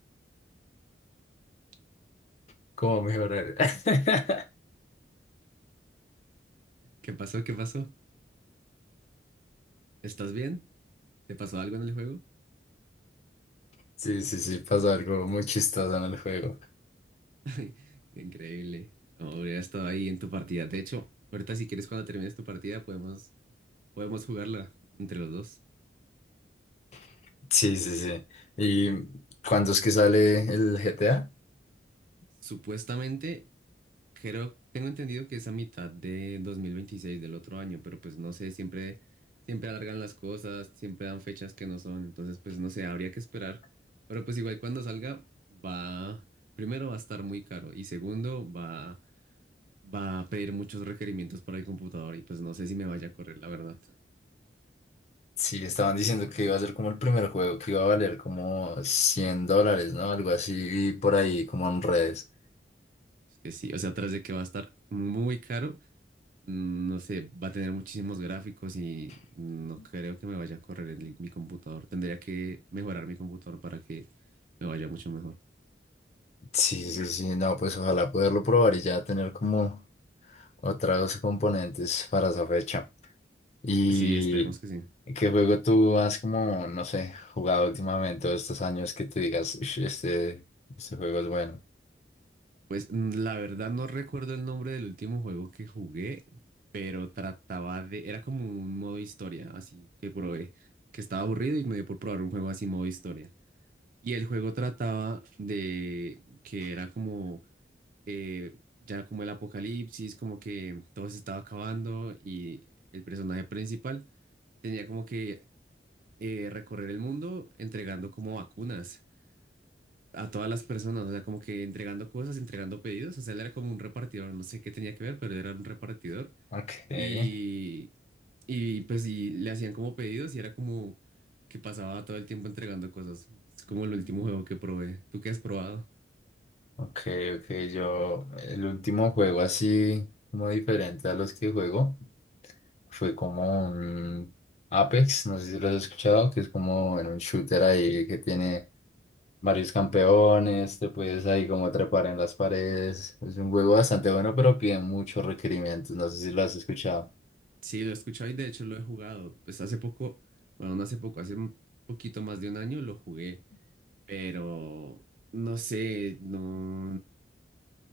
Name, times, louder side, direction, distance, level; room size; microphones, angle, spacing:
voice 1, 2.8-4.4 14.0-16.6 26.9-27.1 27.5-29.1 29.4-31.3 55.4-62.2 76.5-79.8 80.3-82.9 83.6-84.5 85.1-90.4 90.8-91.6 126.5-127.3 136.8-140.1 140.3-142.0 142.9-144.3 144.7-148.6 149.4-157.1, left 2 dB, 35° left, 0.4 m, -26 dB
voice 2, 7.0-7.9 10.0-10.6 11.3-12.2 17.5-18.9 19.2-23.2 24.0-24.7 24.9-25.6 32.4-33.4 34.2-39.0 39.5-43.6 44.1-45.2 45.5-46.2 46.6-49.0 49.8-53.8 63.4-65.8 66.4-74.1 74.6-75.4 83.9-84.9 92.7-96.2 96.7-100.5 100.9-103.3 104.0-107.4 108.1-108.6 108.9-112.6 112.9-114.1 114.6-115.4 116.2-119.0 120.1-126.3 127.0-127.9 128.5-131.0 131.5-133.4 133.7-135.8 157.6-160.2 160.6-161.6 161.9-163.4 164.1-165.0 165.3-167.0, right 3 dB, 50° right, 0.4 m, -36 dB
2.6 x 2.1 x 2.9 m
head